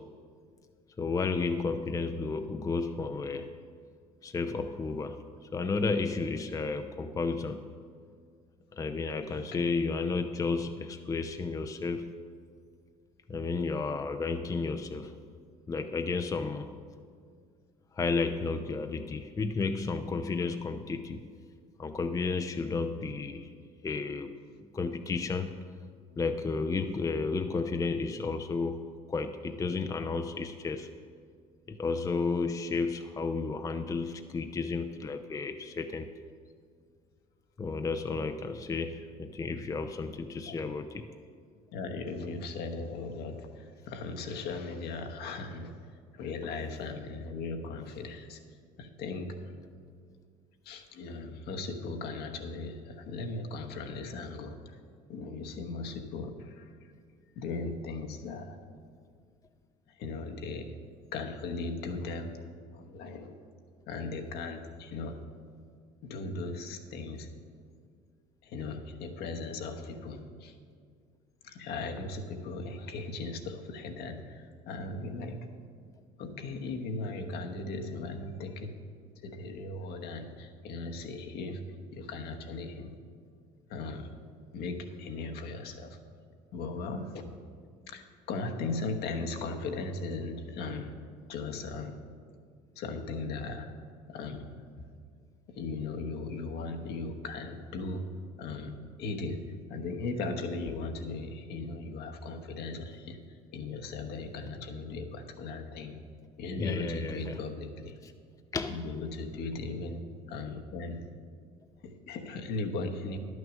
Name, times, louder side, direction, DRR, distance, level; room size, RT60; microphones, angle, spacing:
voice 1, 1.0-3.5 4.2-5.2 5.5-7.7 8.7-12.3 13.3-15.2 15.7-16.7 17.9-21.3 21.8-23.5 23.8-24.4 24.7-25.7 26.2-30.9 31.7-36.1 37.6-41.1 46.4-46.6 106.6-107.4 108.0-108.1 108.5-108.9, left 4 dB, 20° left, 7 dB, 0.5 m, -32 dB
voice 2, 9.3-9.6 40.5-40.6 41.7-45.8 46.2-48.4 48.8-49.4 50.6-54.8 55.1-56.7 57.3-58.6 60.0-60.8 61.1-62.4 62.7-63.3 63.9-65.2 66.0-67.3 68.4-70.5 71.4-75.5 76.2-78.7 79.2-81.6 81.9-82.9 83.7-84.1 84.5-86.0 86.5-87.3 87.9-90.9 91.3-92.0 92.8-93.7 94.1-94.5 95.6-98.1 98.4-99.4 99.7-103.2 103.5-106.0 106.4-107.9 108.7-110.0 110.3-111.1 111.8-113.2, left 3 dB, 55° left, 4 dB, 1.1 m, -38 dB
11.0 x 6.4 x 6.2 m, 2.1 s
hypercardioid pair, 60°, 19 cm